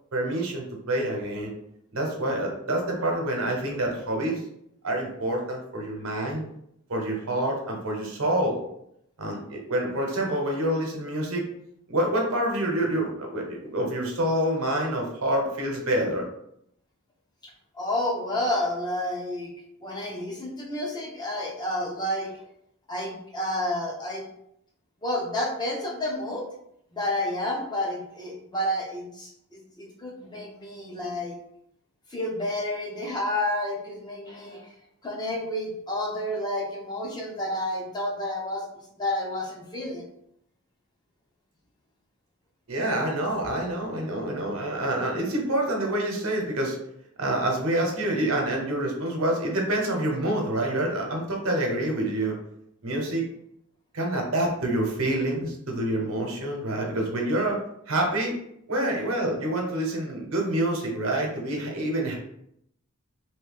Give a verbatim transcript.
permission to play again. That's why uh, that's the part when I think that hobbies are important for your mind, for your heart, and for your soul. And it- when, for example, when you're listening music, what, what part of your, your, your of your soul, mind, of heart feels better? Oh well, like when I listen to music, I uh, like I uh, I well that depends of the mood that I am, but it, it but I, it's it, it could make me like feel better in the heart. It could make me connect with other like emotions that I thought that I was that I wasn't feeling. Yeah, I know, I know, I know, I know. Uh, uh, uh, it's important the way you say it because, uh, as we ask you, you- and, and your response was, it depends on your mood, right? You're, I'm totally agree with you. Music can adapt to your feelings, to your emotion, right? Because when you're happy, well, well, you want to listen good music, right? To be even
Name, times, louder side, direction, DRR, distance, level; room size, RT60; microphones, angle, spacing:
voice 1, 0.1-1.5 1.9-4.4 4.8-6.5 6.9-8.6 9.2-11.4 11.9-16.3 42.7-46.8 47.2-52.4 52.8-53.3 53.9-57.6 57.9-58.3 58.7-62.1, right 1 dB, 85° right, 1 dB, 1.0 m, -27 dB
voice 2, 17.4-19.5 19.8-22.4 22.9-24.3 25.0-26.5 26.9-31.3 32.1-34.7 35.0-40.0, left 1 dB, 20° left, -2 dB, 0.7 m, -30 dB
3.0 x 2.8 x 3.4 m, 0.74 s
head